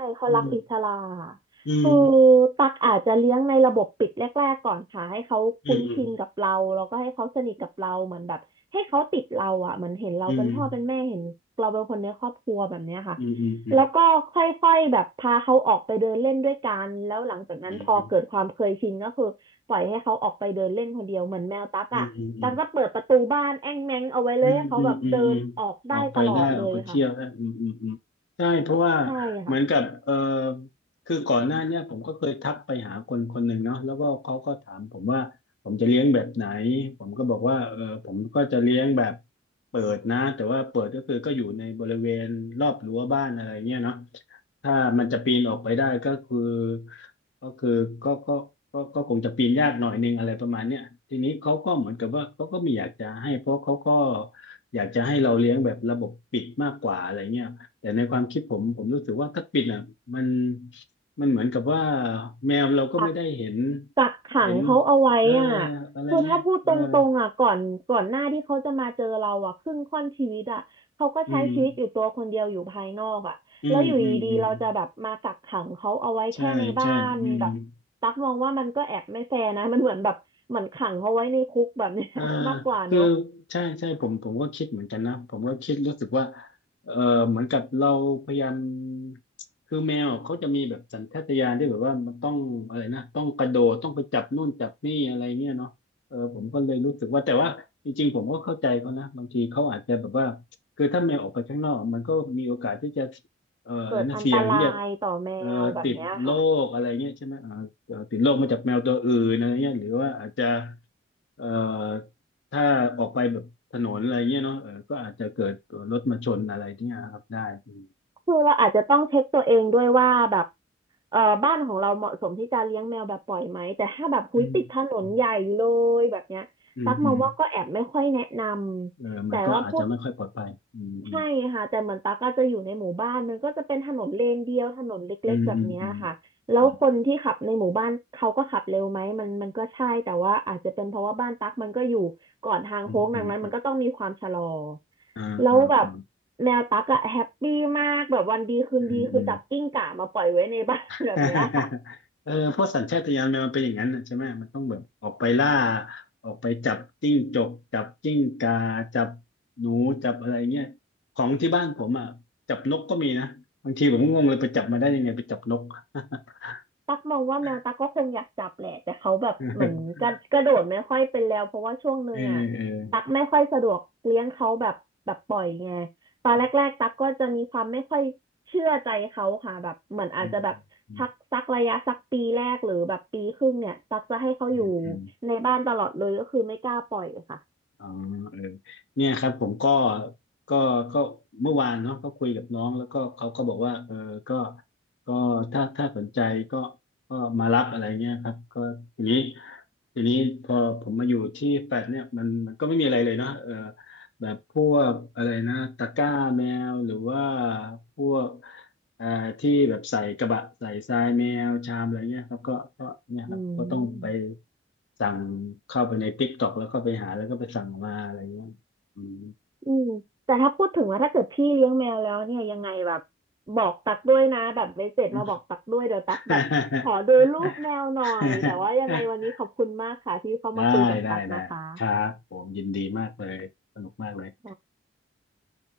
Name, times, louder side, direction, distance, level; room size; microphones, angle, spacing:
voice 1, 0.0-1.4 1.8-8.4 8.7-13.2 13.7-19.3 19.7-22.1 22.4-27.0 29.1-29.6 63.0-63.1 64.0-65.7 66.1-70.6 71.0-73.4 73.7-77.5 78.0-80.2 80.5-83.1 103.9-106.4 118.3-120.5 121.1-126.5 126.9-128.9 129.3-129.8 131.1-136.2 136.5-142.1 142.4-144.8 145.4-145.9 146.4-151.7 166.9-172.4 172.9-174.8 175.1-175.9 176.2-178.1 178.5-180.5 181.0-187.4 213.3-214.1 219.7-220.0 220.3-223.0 223.5-225.4 225.7-226.4 226.8-231.8 234.4-234.5, right 3 dB, 20° right, 0.4 m, -24 dB
voice 2, 1.7-2.1 5.7-6.0 10.3-10.7 13.2-13.8 17.7-18.1 21.9-22.6 24.4-25.5 25.9-28.0 28.4-30.7 31.1-35.3 35.6-39.2 39.7-44.1 44.6-47.1 47.4-48.5 48.7-57.6 57.8-60.8 61.2-63.9 64.4-64.8 65.2-66.4 66.7-67.0 71.3-71.7 73.6-74.6 76.4-77.7 82.2-82.6 82.9-86.5 86.9-89.2 89.7-95.7 96.1-100.4 100.8-103.2 103.7-104.8 105.4-110.8 111.4-112.1 112.5-117.9 124.4-124.6 126.8-127.3 129.0-131.2 135.3-136.1 142.9-143.3 145.2-146.0 148.9-149.4 150.9-152.0 152.3-159.2 159.6-160.8 161.2-162.2 162.5-166.6 167.4-167.6 169.4-170.1 172.1-172.9 180.2-180.4 180.9-181.0 184.6-185.1 187.8-190.1 190.5-194.6 195.1-196.7 197.1-199.6 200.0-208.6 209.0-214.4 215.0-218.6 219.0-219.3 225.1-225.2 226.1-226.9 227.4-227.6 228.0-229.4 230.5-233.5 233.8-234.3, left 3 dB, 70° left, 0.5 m, -26 dB
4.3 x 2.6 x 3.5 m
head